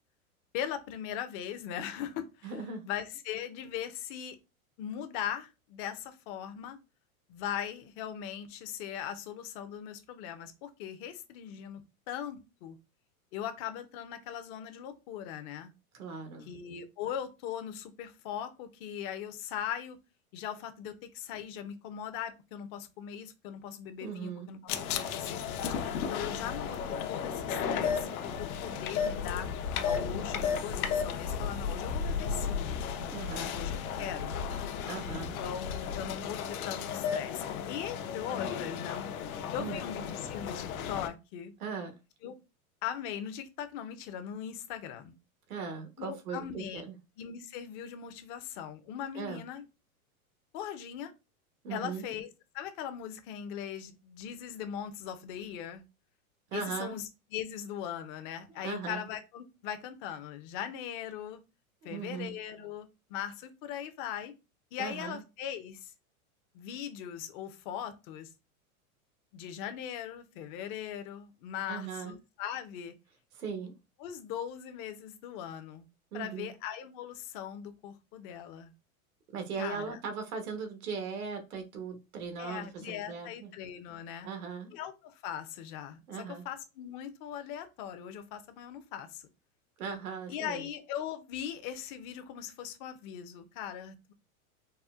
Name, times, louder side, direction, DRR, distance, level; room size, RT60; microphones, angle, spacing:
voice 1, 0.5-2.5 2.9-4.4 4.8-6.8 7.3-11.8 12.1-12.8 13.3-15.7 16.5-20.0 20.3-24.6 24.9-25.4 26.1-26.8 27.1-29.5 29.8-32.7 33.5-34.4 35.1-39.1 39.5-41.5 42.2-42.4 42.8-45.2 46.0-46.8 47.2-49.6 50.5-51.1 51.7-52.3 52.5-55.8 56.5-61.4 61.8-64.3 64.7-65.9 66.5-68.3 69.3-72.9 74.0-75.9 76.1-78.7 79.6-80.0 82.4-84.3 84.7-86.0 86.4-89.2 90.3-94.1, left 9 dB, 40° left, 9 dB, 0.5 m, -40 dB
voice 2, 2.4-2.9 15.9-16.5 24.0-24.5 33.1-33.5 34.9-35.3 39.6-39.8 41.6-42.0 45.5-47.0 49.1-49.4 51.6-52.1 56.5-57.0 58.5-59.0 61.9-62.3 64.8-65.2 71.7-72.2 73.3-73.7 76.1-76.5 79.3-83.5 84.2-84.7 86.1-86.4 89.8-90.6, right 5 dB, 90° right, 5 dB, 1.1 m, -38 dB
sound 1, 24.7-41.1, left 7 dB, 75° left, 0.7 m, -34 dB
4.1 x 2.1 x 2.4 m, 0.27 s
hypercardioid pair, 130°, 43 cm